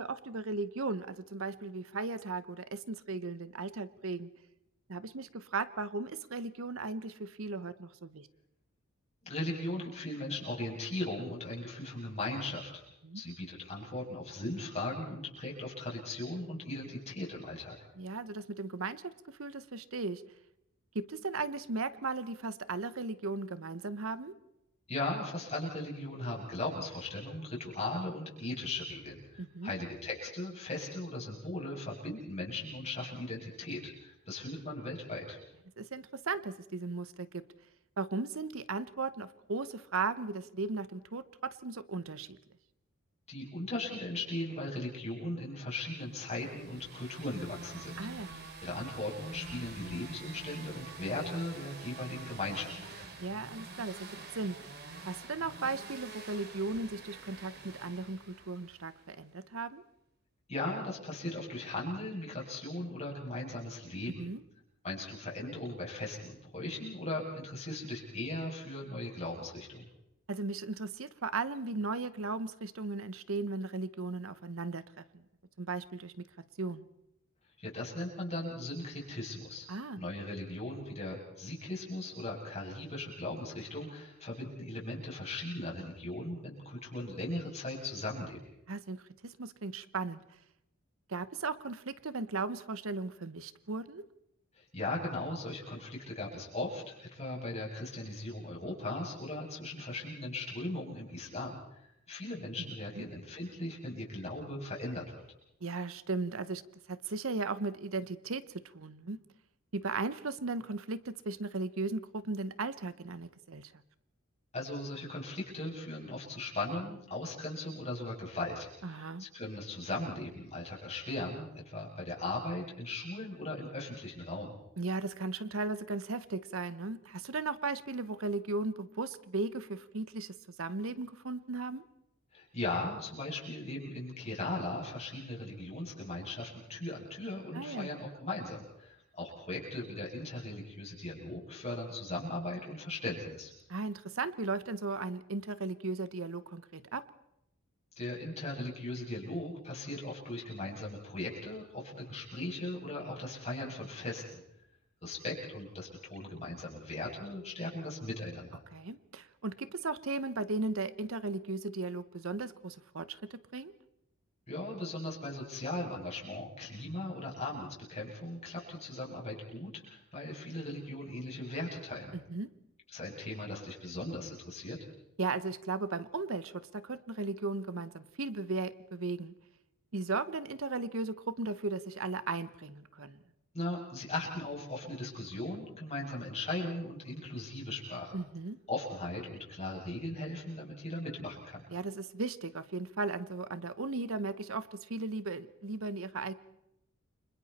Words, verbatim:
Oft über Religion, also zum Beispiel wie Feiertage oder Essensregeln den Alltag prägen. Da habe ich mich gefragt, warum ist Religion eigentlich für viele heute noch so wichtig? Religion gibt vielen Menschen Orientierung und ein Gefühl von Gemeinschaft. Mhm. Sie bietet Antworten auf Sinnfragen und prägt auf Tradition und Identität im Alltag. Ja, also das mit dem Gemeinschaftsgefühl, das verstehe ich. Gibt es denn eigentlich Merkmale, die fast alle Religionen gemeinsam haben? Ja, fast alle Religionen haben Glaubensvorstellungen, Rituale und ethische Regeln. Mhm. Heilige Texte, Feste oder Symbole verbinden Menschen und schaffen Identität. Das findet man weltweit. Es ist ja interessant, dass es diese Muster gibt. Warum sind die Antworten auf große Fragen wie das Leben nach dem Tod trotzdem so unterschiedlich? Die Unterschiede entstehen, weil Religionen in verschiedenen Zeiten und Kulturen gewachsen sind. Ah ja. Ihre Antworten spiegeln die Lebensumstände und Werte der jeweiligen Gemeinschaft. Ja, alles klar, das ergibt Sinn. Hast du denn auch Beispiele, wo Religionen sich durch Kontakt mit anderen Kulturen stark verändert haben? Ja, das passiert oft durch Handel, Migration oder gemeinsames Mhm. Leben. Meinst du Veränderungen bei Festen und Bräuchen oder interessierst du dich eher für neue Glaubensrichtungen? Also mich interessiert vor allem, wie neue Glaubensrichtungen entstehen, wenn Religionen aufeinandertreffen, also zum Beispiel durch Migration. Ja, das nennt man dann Synkretismus. Ah, Neue Religionen wie der Sikhismus oder karibische Glaubensrichtungen verbinden Elemente verschiedener Religionen, wenn Kulturen längere Zeit zusammenleben. ah, Synkretismus klingt spannend. Gab es auch Konflikte, wenn Glaubensvorstellungen vermischt wurden? Ja, genau, solche Konflikte gab es oft, etwa bei der Christianisierung Europas oder zwischen verschiedenen Strömungen im Islam. Viele Menschen reagieren empfindlich, wenn ihr Glaube verändert wird. Ja, stimmt. Also ich, das hat sicher ja auch mit Identität zu tun. Ne? Wie beeinflussen denn Konflikte zwischen religiösen Gruppen den Alltag in einer Gesellschaft? Also solche Konflikte führen oft zu Spannung, Ausgrenzung oder sogar Gewalt. Aha. Sie können das Zusammenleben im Alltag erschweren, etwa bei der Arbeit, in Schulen oder im öffentlichen Raum. Ja, das kann schon teilweise ganz heftig sein. Ne? Hast du denn auch Beispiele, wo Religionen bewusst Wege für friedliches Zusammenleben gefunden haben? Ja, zum Beispiel leben in Kerala verschiedene Religionsgemeinschaften Tür an Tür Ah und ja. feiern auch gemeinsam. Auch Projekte wie der interreligiöse Dialog fördern Zusammenarbeit und Verständnis. Ah, interessant. Wie läuft denn so ein interreligiöser Dialog konkret ab? Der interreligiöse Dialog passiert oft durch gemeinsame Projekte, offene Gespräche oder auch das Feiern von Festen. Respekt und das Betonen gemeinsamer Werte stärken das Miteinander. Okay. Und gibt es auch Themen, bei denen der interreligiöse Dialog besonders große Fortschritte bringt? Ja, besonders bei sozialem Engagement, Klima- oder Armutsbekämpfung klappt die Zusammenarbeit gut, weil viele Religionen ähnliche Werte teilen. Mhm. Gibt es ein Thema, das dich besonders interessiert? Ja, also ich glaube, beim Umweltschutz, da könnten Religionen gemeinsam viel bewe bewegen. Wie sorgen denn interreligiöse Gruppen dafür, dass sich alle einbringen können? Na, sie achten auf offene Diskussion, gemeinsame Entscheidungen und inklusive Sprache. Mhm. Offenheit und klare Regeln helfen, damit jeder mitmachen kann. Ja, das ist wichtig, auf jeden Fall. Also an der Uni, da merke ich oft, dass viele lieber, lieber in ihrer eigenen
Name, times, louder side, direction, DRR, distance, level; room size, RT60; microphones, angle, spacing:
voice 1, 0.0-4.3 4.9-8.3 13.0-13.2 18.0-20.2 20.9-24.3 29.4-29.7 35.8-37.4 38.0-42.4 48.0-48.4 53.2-54.7 55.1-59.8 64.1-64.4 70.3-74.8 75.1-75.2 75.6-76.1 76.6-76.8 79.7-80.1 88.7-90.2 91.1-94.0 102.6-102.7 103.0-103.1 105.6-106.6 106.9-108.4 108.7-109.2 109.7-113.7 118.8-119.2 124.8-131.8 137.5-137.9 143.7-147.0 158.7-163.7 172.3-172.5 175.2-179.3 179.9-183.2 188.1-188.6 191.7-196.3, right 3 dB, 75° right, 15 dB, 1.0 m, -36 dB
voice 2, 9.2-12.8 13.1-17.8 24.9-35.4 43.3-48.0 48.6-53.1 60.5-64.2 64.8-69.9 77.6-79.7 80.0-88.4 94.5-101.5 102.1-105.0 114.5-124.5 132.3-143.5 148.0-154.4 155.0-158.6 164.5-172.2 172.9-174.8 183.5-188.1 188.7-191.6, left 2 dB, 30° left, -3 dB, 7.3 m, -38 dB
sound 1, 46.2-59.1, right 3 dB, 50° right, 2.9 m, -47 dB
29.5 x 26.0 x 4.3 m, 0.81 s
head